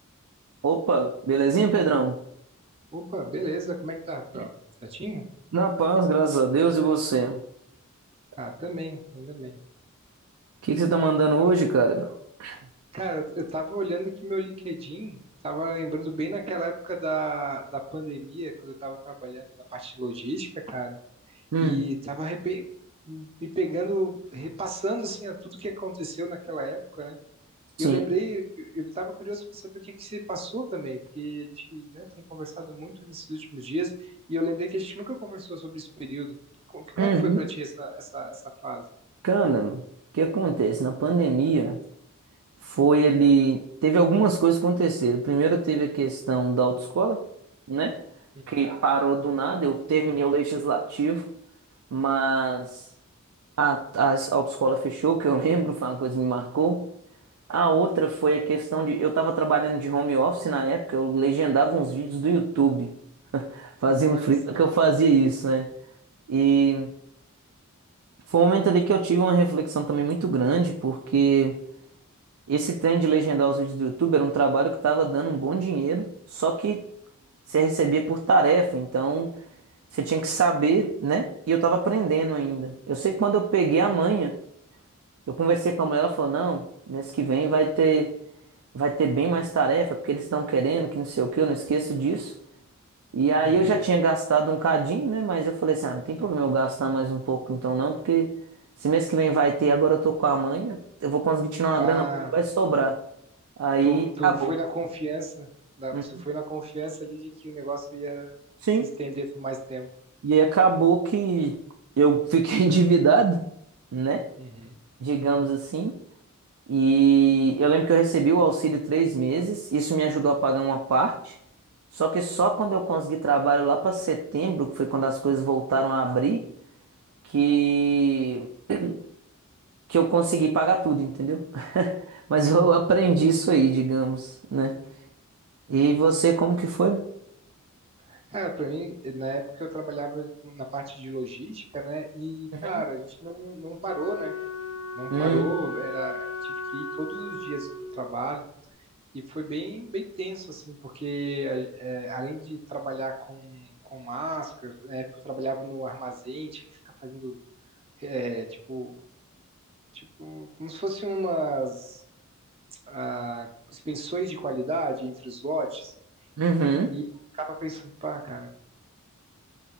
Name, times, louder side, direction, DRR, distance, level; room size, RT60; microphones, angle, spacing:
voice 1, 0.6-2.2 5.5-7.4 10.6-12.1 12.4-12.6 21.5-21.8 27.8-28.0 37.0-37.4 39.2-39.8 40.1-41.8 42.6-47.2 47.7-48.0 48.5-51.2 51.9-52.9 53.6-56.9 57.5-62.9 63.3-65.7 66.3-66.9 68.3-71.6 72.5-76.8 77.5-79.3 79.9-84.4 85.3-88.1 88.7-92.3 93.1-98.3 98.8-102.1 102.3-103.0 103.6-104.5 105.9-106.0 108.6-108.9 110.2-111.5 112.0-113.4 113.9-114.2 115.0-116.0 116.7-121.4 121.9-126.5 127.2-129.0 129.9-134.8 135.7-137.0 142.5-142.8 145.1-145.4 166.4-166.9, right 5 dB, 85° right, 3 dB, 0.4 m, -23 dB
voice 2, 2.9-4.5 4.8-5.2 8.4-9.6 11.4-11.5 12.9-15.2 15.4-19.5 19.7-21.0 21.3-22.6 23.1-27.2 27.8-36.3 36.7-38.8 64.1-64.3 93.4-93.8 101.8-102.3 103.8-105.5 105.8-108.4 109.0-109.9 114.4-114.8 138.1-144.3 145.0-147.7 147.9-148.5 149.1-156.6 157.0-157.4 158.0-158.9 160.2-162.0 162.9-165.9 166.9-167.1 167.3-168.5, right 2 dB, 25° right, 4 dB, 0.5 m, -33 dB
Wind instrument woodwind instrument, 143.8-148.2, left 1 dB, 70° left, 0.5 m, -36 dB
4.0 x 2.7 x 4.1 m, 0.73 s
head